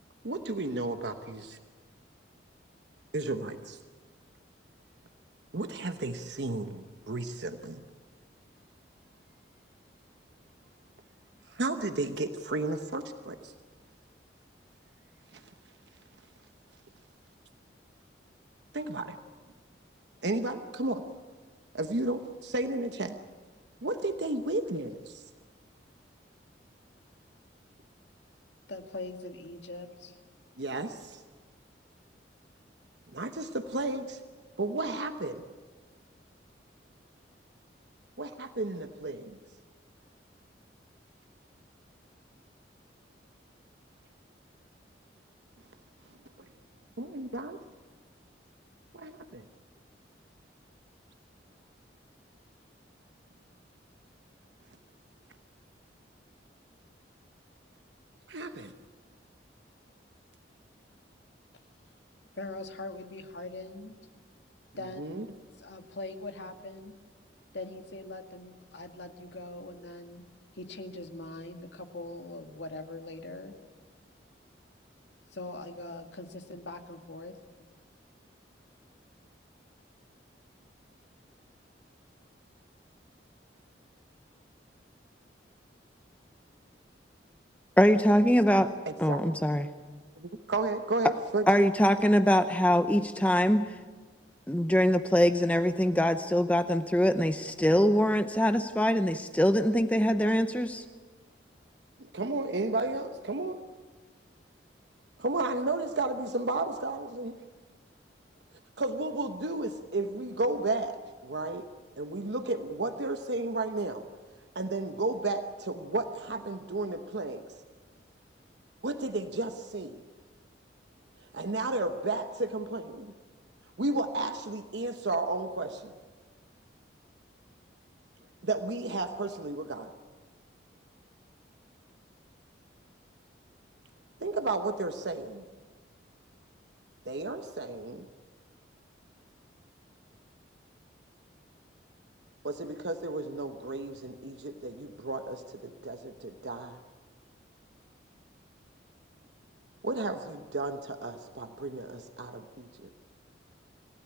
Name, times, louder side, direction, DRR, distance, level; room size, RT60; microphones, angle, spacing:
voice 1, 0.2-1.6 3.1-3.8 5.5-7.8 11.5-13.5 15.3-15.4 18.7-19.1 20.2-21.0 21.7-23.2 23.8-25.2 30.6-31.2 33.1-34.2 34.6-35.4 38.2-39.4 47.0-47.6 48.9-49.4 58.3-58.7 65.0-65.2 88.9-89.2 90.2-91.7 102.1-103.6 105.2-107.3 108.8-111.6 112.0-114.0 114.5-117.4 118.8-120.0 121.3-123.1 123.8-125.9 128.4-129.9 134.2-135.4 137.0-138.1 142.4-146.8 149.8-152.9, right 2 dB, 70° right, 8 dB, 1.0 m, -33 dB
voice 2, 28.7-30.2 62.3-64.0 64.8-65.2 65.6-67.0 67.5-70.2 70.5-73.5 75.3-77.4, left 2 dB, 70° left, 6 dB, 2.2 m, -42 dB
voice 3, 87.8-88.7 89.0-89.7 91.5-93.7 94.5-100.8, equal, 10° left, 9 dB, 0.7 m, -23 dB
27.5 x 16.5 x 9.9 m, 1.4 s
head